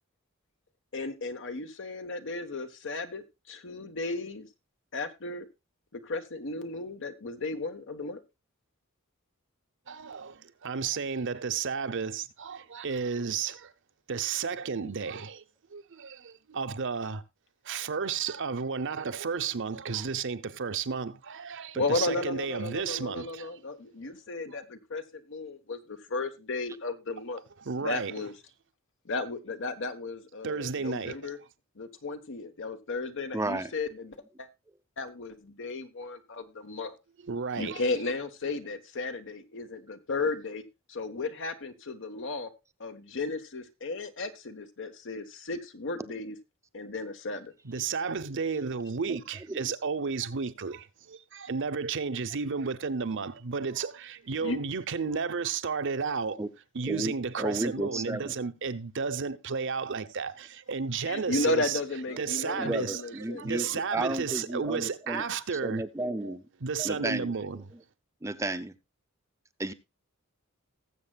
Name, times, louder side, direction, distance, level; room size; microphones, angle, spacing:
voice 1, 0.9-4.5 4.9-5.5 5.9-8.2 21.7-27.4 27.8-28.3 29.0-31.4 31.8-34.5 35.0-36.9 37.6-40.6 40.9-42.5 42.8-46.3 46.7-47.5 54.4-54.6 61.0-63.8, left 3 dB, 60° left, 1.2 m, -34 dB
voice 2, 9.9-13.7 14.1-15.4 15.7-17.2 17.6-23.5 24.5-24.6 27.7-28.2 30.4-31.3 37.2-37.9 47.6-56.4 56.7-61.8 62.2-63.0 63.4-65.8 66.2-66.3 66.6-67.7, right 5 dB, 60° right, 0.8 m, -32 dB
voice 3, 33.3-33.7 49.1-49.2 49.5-49.7 56.4-56.5 56.9-58.4 62.1-65.2 65.5-66.5 66.8-67.3 68.2-68.7 69.6-69.7, right 2 dB, 15° right, 0.6 m, -33 dB
19.0 x 7.6 x 2.3 m
head